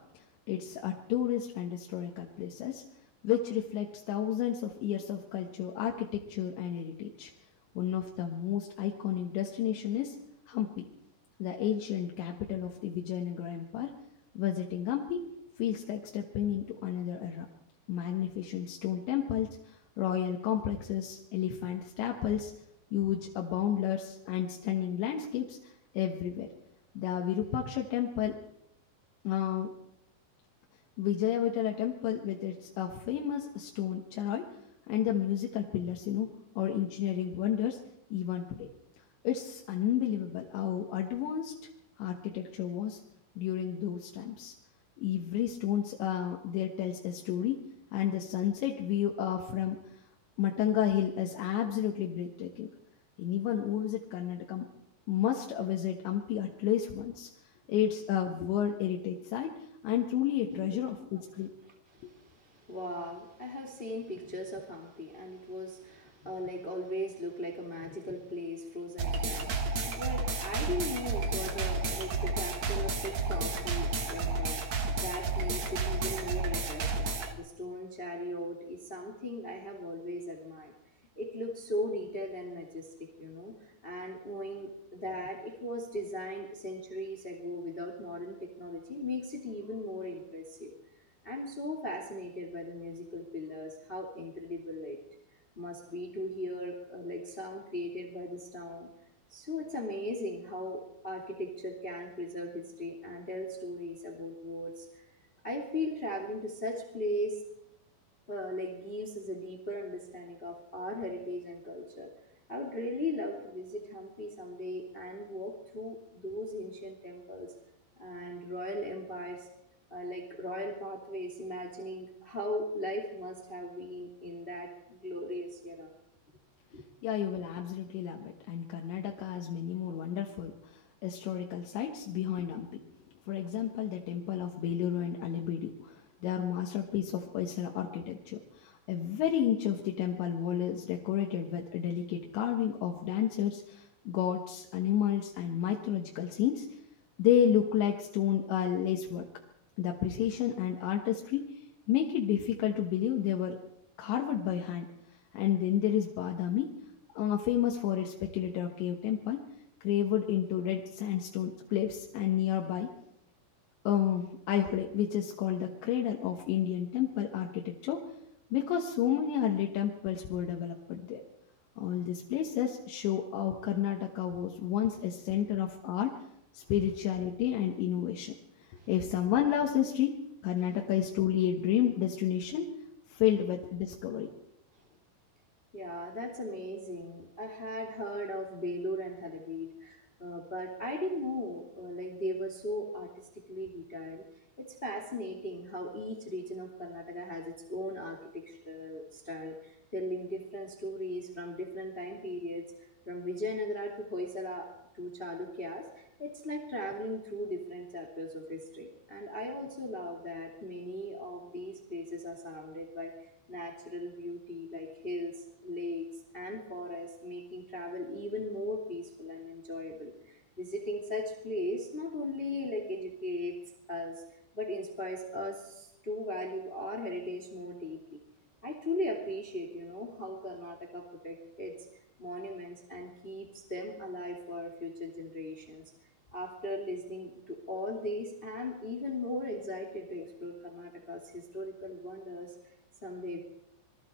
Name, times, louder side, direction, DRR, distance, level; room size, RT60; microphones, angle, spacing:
voice 1, 0.2-2.8 3.2-7.3 7.8-10.2 10.5-10.9 11.4-13.9 14.4-15.2 15.6-17.5 17.9-22.5 22.9-26.5 27.0-28.4 29.3-29.7 31.0-34.5 34.9-36.3 36.6-37.8 38.1-38.7 39.3-41.5 42.0-43.0 43.4-44.5 45.0-47.6 47.9-49.8 50.4-52.7 53.2-54.7 55.1-57.3 57.7-59.5 59.8-61.5 62.0-62.1 127.0-132.8 133.3-146.7 147.2-149.3 149.8-151.6 151.9-153.6 154.0-154.9 155.3-156.7 157.2-159.4 159.8-162.9 163.9-168.1 168.5-171.2 171.8-176.1 176.5-178.3 178.7-180.2 180.4-182.7 183.1-184.3, left 10 dB, 75° left, 1 dB, 3.4 m, -31 dB
voice 2, 61.9-80.7 81.1-82.9 83.2-95.0 95.5-98.9 99.3-105.0 105.4-107.4 108.3-112.1 112.5-117.5 117.9-119.5 119.9-125.9 126.7-126.8 176.6-176.7 178.7-178.9 185.7-194.2 194.6-223.6 223.9-228.2 228.6-231.7 232.2-235.8 236.3-242.7 243.0-243.4, left 1 dB, 20° left, 2 dB, 1.5 m, -38 dB
sound 1, 69.0-77.3, right 3 dB, 60° right, 2.0 m, -32 dB
26.5 x 22.0 x 4.4 m, 0.83 s
omnidirectional pair, 5.5 m